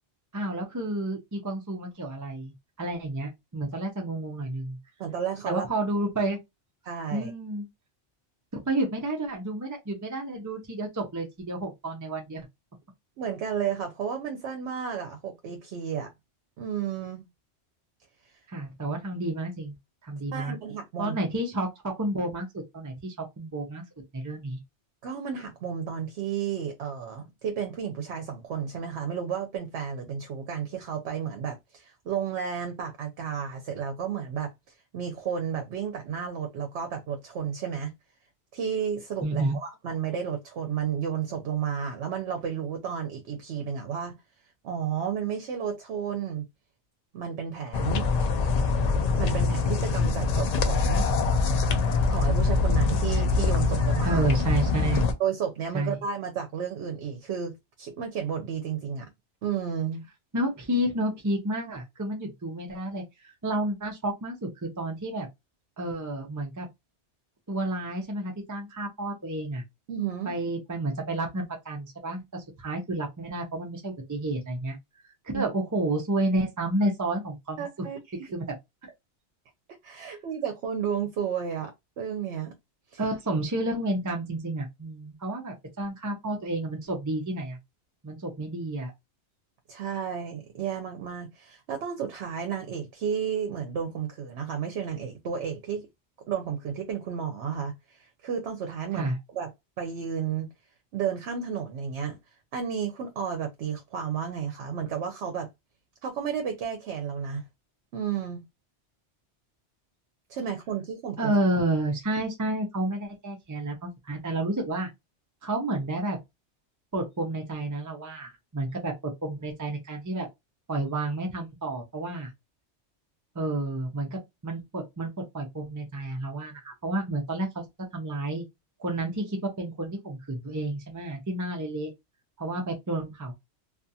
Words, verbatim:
อ้าวแล้วคืออีกวางซูมาเกี่ยวอะไรอะไรอย่างเงี้ยเหมือนตอนแรกจะงงๆหน่อยนึงเหมือนตอนแรกเขารับแต่ว่าพอดูไปใช่อืมแต่พอหยุดไม่ได้ด้วยอะดูไม่ได้หยุดไม่ได้เลยดูทีเดียวจบเลยทีเดียวหกตอนในวันเดียวเหมือนกันเลยค่ะเพราะว่ามันสั้นมากอ่ะหก อี พี อ่ะอืมค่ะแต่ว่าทำดีมากจริงทำดีใช่มากมันหักมุม ตอนไหนที่ช็อกช็อกคุณโบมากสุดตอนไหนที่ช็อกคุณโบมากสุดในเรื่องนี้ก็มันหักมุมตอนที่เอ่อที่เป็นผู้หญิงผู้ชายสองคนใช่ไหมคะไม่รู้ว่าเป็นแฟนหรือเป็นชู้กันที่เขาไปเหมือนแบบโรงแรมตากอากาศเสร็จแล้วก็เหมือนแบบมีคนแบบวิ่งตัดหน้ารถแล้วก็แบบรถชนใช่ไหมที่สรุปแล้อือหือวอ่ะมันไม่ได้รถชนมันโยนศพลงมาแล้วมันเราไปรู้ตอนอีกอีพีหนึ่งอ่ะว่าอ๋อมันไม่ใช่รถชนมันเป็นแผนมันเป็นแผนที่จะกำจัดศพของของไอ้ผู้ชายคนนั้นที่ที่โยนศพลงเออมา ใช่ใช่โดยศพเนี้ยมันใช่ก็ได้มาจากเรื่องอื่นอีกคือคิดมันเขียนบทดีจริงๆอ่ะอืมเนาะพีคเนาะพีคมากอ่ะคือมันหยุดดูไม่ได้เลยเรานะช็อกมากสุดคือตอนที่แบบเออเหมือนกับตัวร้ายใช่ไหมคะที่จ้างฆ่าพ่อตัวเองอ่ะอือหือไปไปเหมือนจะไปรับเงินประกันใช่ปะแต่สุดท้ายคือรับไม่ได้เพราะมันไม่ใช่อุบัติเหตุอะไรเงี้ยคือแบบโอ้โหซวยในซ้ำในซ้อนของความสุใช่ขที่คือแบบ มีแต่คนดวงซวยอ่ะเรื่องเนี้ยเออสมชื่อเรื่องเวรกรรมจริงๆอ่ะอืมเพราะว่าแบบไปจ้างฆ่าพ่อตัวเองอะมันจบดีที่ไหนอ่ะมันจบไม่ดีอ่ะใช่แย่มากๆแล้วตอนสุดท้ายนางเอกที่เหมือนโดนข่มขืนนะคะไม่ใช่นางเอกตัวเอกที่โดนข่มขืนที่เป็นคุณหมออะค่ะคือตอนสุดท้ายเหมือนค่ะแบบไปยืนเดินข้ามถนนอย่างเงี้ยอันนี้คุณออยแบบตีความว่าไงคะเหมือนกับว่าเขาแบบเขาก็ไม่ได้ไปแก้แค้นแล้วนะอืม ใช่ไหมคนที่ข่มเออขืนใช่ใช่เขาไม่ได้แก้แค้นแล้วตอนสุดท้ายแต่เรารู้สึกว่าเขาเหมือนได้แบบปลดปมในใจนะเราว่าเหมือนกับแบบปลดปมในใจในการที่แบบปล่อยวางไม่ทำต่อเพราะว่า เออเหมือนกับมันปลดมันปลดปล่อยปมในใจอะเราว่านะคะเพราะว่าเหมือนตอนแรกเขาจะทำร้ายคนนั้นที่คิดว่าเป็นคนที่ข่มขืนตัวเองใช่ไหมที่หน้าเละๆเพราะว่าไปโดนเผา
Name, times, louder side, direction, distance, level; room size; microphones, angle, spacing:
voice 1, 0.3-4.8 5.5-6.4 7.1-7.7 8.5-12.4 18.5-19.7 20.0-20.6 21.0-23.8 24.1-24.6 39.2-39.6 54.0-55.1 55.7-56.0 60.3-65.3 65.8-66.7 67.5-69.6 70.3-74.8 75.3-77.7 78.3-78.4 83.0-87.6 88.0-88.9 98.9-99.2 111.2-114.9 115.4-116.2 116.9-120.3 120.7-122.3 123.3-127.6 127.9-128.5 128.8-131.9 132.4-133.3, right 1 dB, 25° right, 0.4 m, -30 dB
voice 2, 5.0-5.7 6.8-7.3 13.2-16.1 16.6-17.3 20.3-21.2 25.0-34.5 34.9-37.9 38.5-44.1 44.6-46.4 47.1-48.1 49.2-51.1 52.1-54.2 55.2-59.1 59.4-60.1 69.9-70.3 75.3-75.4 77.6-78.0 79.8-81.7 82.0-82.5 82.9-83.0 89.7-95.9 96.3-99.5 99.8-100.5 100.9-102.2 102.5-105.5 106.0-107.4 107.9-108.4 110.3-111.3, right 7 dB, 75° right, 0.9 m, -32 dB
sound 1, 47.7-55.1, left 4 dB, 60° left, 0.4 m, -24 dB
2.4 x 2.4 x 2.6 m
omnidirectional pair, 1.2 m